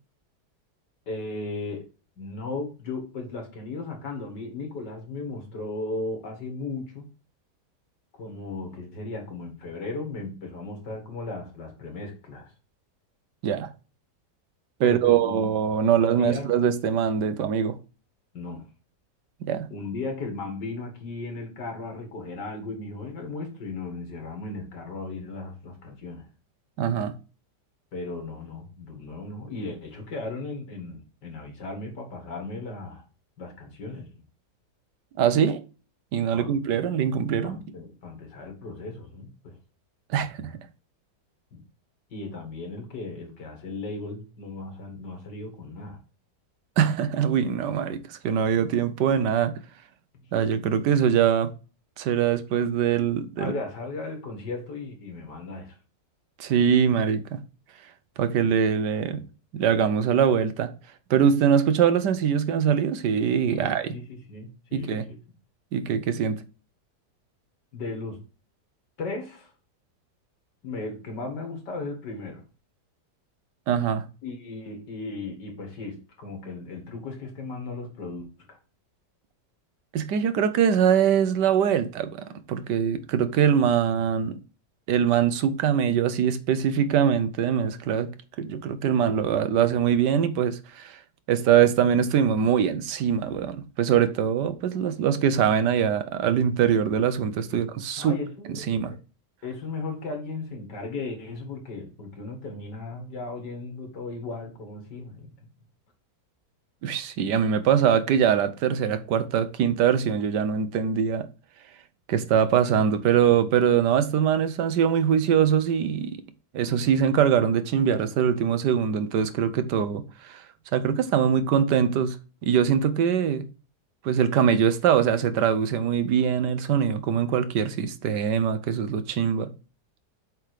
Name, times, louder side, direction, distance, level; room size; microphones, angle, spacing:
voice 1, 1.1-1.9 2.2-7.1 8.1-12.5 14.8-15.5 15.9-16.6 18.3-18.7 19.7-26.3 27.9-33.0 33.4-34.1 36.3-36.6 37.4-39.6 41.5-41.6 42.1-46.0 50.2-50.3 53.4-55.8 63.4-65.2 67.7-68.2 69.0-69.5 70.6-72.4 74.2-78.6 97.5-97.6 98.0-99.0 99.4-105.3, left 3 dB, 85° left, 2.7 m, -36 dB
voice 2, 14.8-17.8 19.4-19.7 26.8-27.1 35.2-35.6 36.1-37.6 40.1-40.6 46.8-49.5 50.3-51.5 52.0-53.5 56.4-57.4 58.2-59.2 59.5-60.7 61.1-63.9 64.7-65.1 65.7-66.4 73.7-74.0 79.9-84.4 84.9-88.1 88.4-91.0 91.3-98.1 98.5-98.9 106.8-111.3 112.1-116.2 116.5-120.4 120.7-122.2 122.4-123.5 124.0-129.5, right 8 dB, 80° right, 1.4 m, -23 dB
7.7 x 3.7 x 4.7 m
omnidirectional pair, 1.8 m